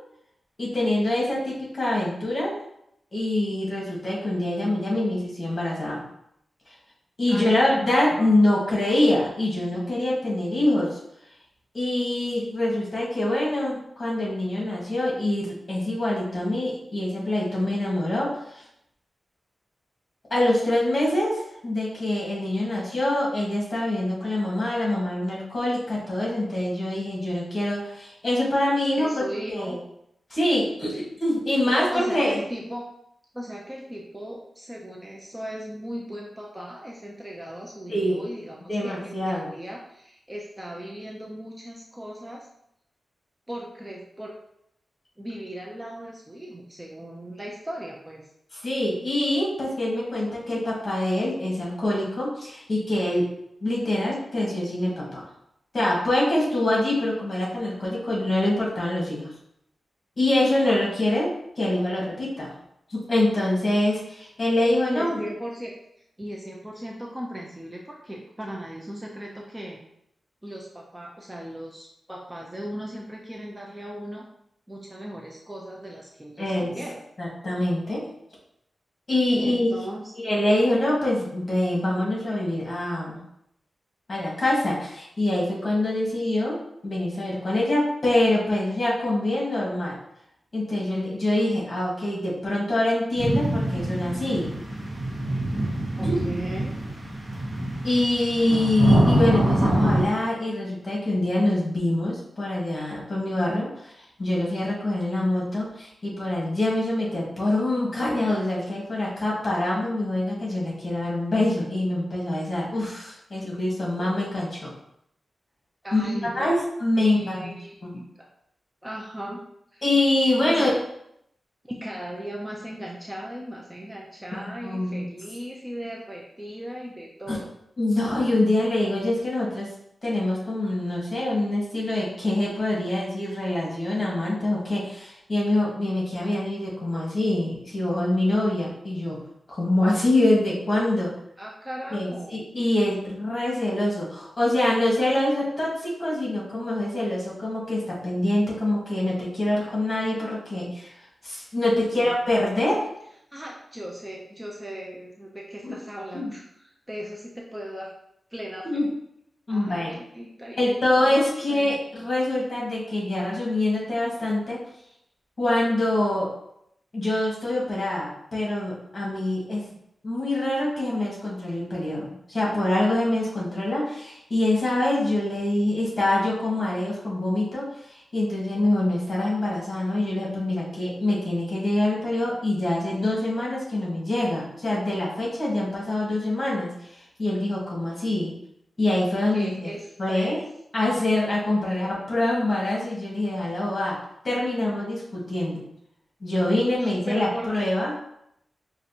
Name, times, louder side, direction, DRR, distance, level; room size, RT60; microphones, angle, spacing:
voice 1, 0.6-2.6 3.1-6.0 7.2-11.0 11.7-18.3 18.5-18.6 20.3-29.8 30.3-32.4 37.9-38.2 38.7-39.5 48.5-53.3 53.6-55.3 55.7-59.3 60.2-61.3 61.6-62.5 62.9-65.2 76.4-76.7 77.2-78.0 79.1-79.7 80.2-83.2 84.1-89.9 90.5-94.5 96.0-96.2 97.8-114.7 115.9-117.5 117.8-118.0 119.8-120.7 124.5-125.1 127.3-127.4 127.8-129.7 130.0-139.2 139.5-141.1 141.9-150.9 151.2-152.8 155.6-155.7 156.1-156.3 158.6-158.9 159.5-159.9 160.6-164.6 165.4-166.3 166.9-169.6 170.0-186.7 187.2-188.3 188.8-189.7 190.0-190.4 190.7-194.0 194.2-195.6 196.2-197.9, left 1 dB, 35° left, -5 dB, 1.4 m, -25 dB
voice 2, 7.3-8.3 28.9-29.8 30.9-31.0 31.7-32.9 33.3-42.5 43.5-44.4 45.2-48.3 64.9-65.7 66.2-69.8 70.4-74.3 74.7-77.0 79.3-80.1 96.0-96.7 115.8-116.5 117.0-118.3 118.8-119.8 120.5-120.7 121.7-127.5 141.4-142.4 151.7-152.2 153.3-157.9 158.3-158.8 159.5-161.8 189.3-190.4 191.7-191.9 196.8-197.7, equal, 10° right, -2 dB, 0.4 m, -37 dB
sound 1, 93.2-100.0, right 1 dB, 40° right, 1.0 m, -25 dB
5.5 x 2.4 x 2.7 m, 0.76 s
wide cardioid pair, 155°, 0 cm